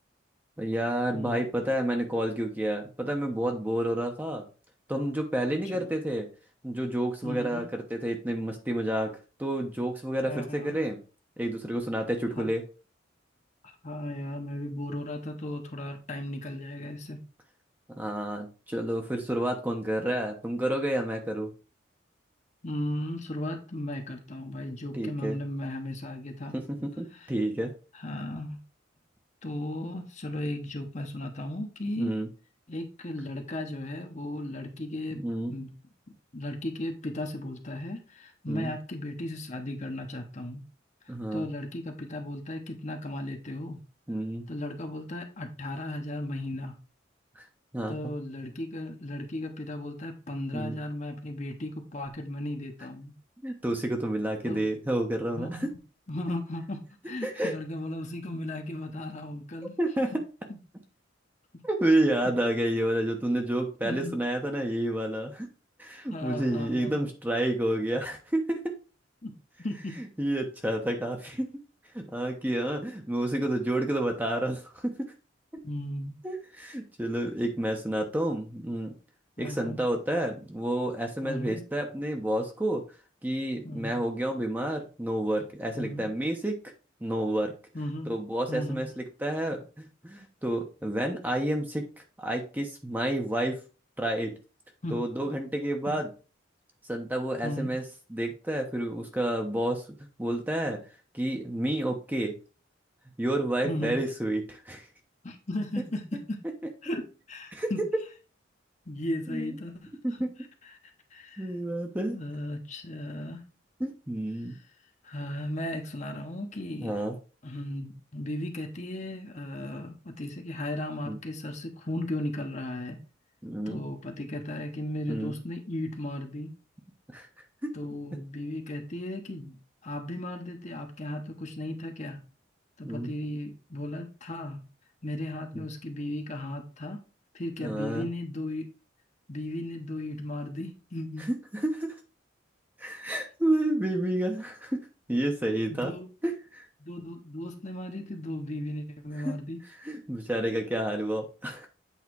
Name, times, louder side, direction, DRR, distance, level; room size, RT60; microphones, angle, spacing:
voice 1, 0.6-4.4 4.9-6.3 6.6-9.1 9.4-11.0 11.4-12.6 17.9-21.5 24.9-25.4 26.5-27.7 32.0-32.3 35.1-35.5 38.5-38.7 41.1-41.5 44.1-44.4 47.4-47.5 47.7-48.1 50.5-50.8 53.4-55.6 57.2-57.5 59.8-60.1 61.6-65.5 65.8-68.7 70.0-71.5 71.9-74.9 76.2-78.9 79.4-82.8 83.2-86.6 87.0-87.5 88.1-91.8 92.2-93.6 94.0-94.3 94.9-96.1 96.9-97.8 98.1-99.8 100.2-100.8 101.1-102.3 103.2-104.8 107.5-107.7 109.3-109.5 110.0-110.3 111.4-112.2 113.8-114.6 116.8-117.2 121.0-121.2 123.4-123.8 125.1-125.3 127.1-127.3 127.6-127.7 132.8-133.1 135.5-135.6 137.6-138.1 141.3-142.0 142.8-145.9 146.2-146.6 149.2-149.4 149.8-151.7, right 1 dB, 10° right, 3 dB, 0.9 m, -30 dB
voice 2, 1.1-1.5 5.7-5.9 7.2-7.7 10.3-10.8 12.4-12.5 13.8-17.2 22.6-26.5 27.1-27.3 27.9-28.6 29.4-32.1 32.7-35.7 36.3-40.6 41.3-43.8 44.5-46.7 47.9-53.1 54.4-54.6 55.3-55.8 56.1-59.8 60.5-60.6 63.8-64.1 66.1-67.0 69.2-70.0 75.6-76.1 79.4-79.8 81.2-81.6 83.6-83.9 85.7-86.1 87.7-88.1 88.5-88.9 94.8-95.0 95.9-96.0 97.4-97.7 103.6-104.0 105.2-106.4 106.8-107.8 108.9-109.9 111.1-111.5 112.1-113.4 114.5-114.6 115.0-117.0 117.4-123.0 123.7-126.5 127.7-132.2 132.8-134.6 135.0-137.0 137.3-138.7 139.3-141.3 145.7-146.1 146.8-149.6, left 1 dB, 35° left, 5 dB, 1.0 m, -36 dB
8.3 x 3.2 x 4.6 m, 0.33 s
head